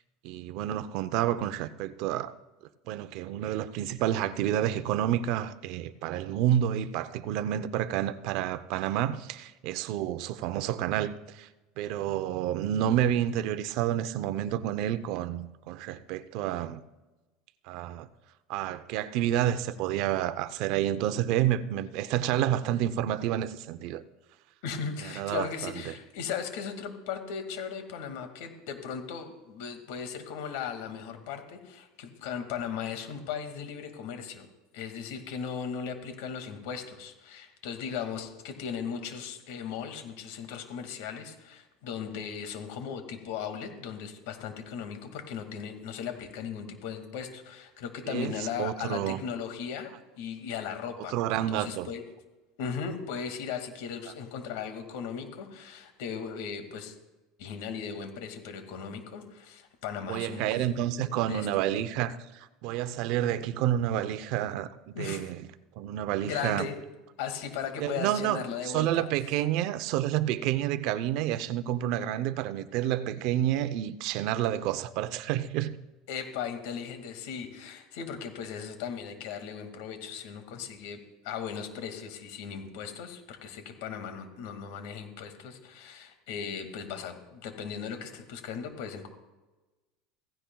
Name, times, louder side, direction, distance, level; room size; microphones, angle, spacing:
voice 1, 0.2-2.3 2.9-11.5 11.8-16.8 17.7-18.1 18.5-24.0 25.0-25.9 48.0-48.3 48.6-49.2 51.1-51.9 60.1-65.5 65.8-66.7 67.8-75.8, right 11 dB, 55° right, 0.6 m, -29 dB
voice 2, 24.6-34.5 34.7-49.9 50.2-52.0 52.6-56.9 57.4-60.6 61.0-61.7 65.0-65.3 66.2-66.8 67.2-69.1 76.1-81.0 81.2-89.1, left 7 dB, 75° left, 2.1 m, -37 dB
16.0 x 16.0 x 2.3 m
supercardioid pair, 150°, 0 cm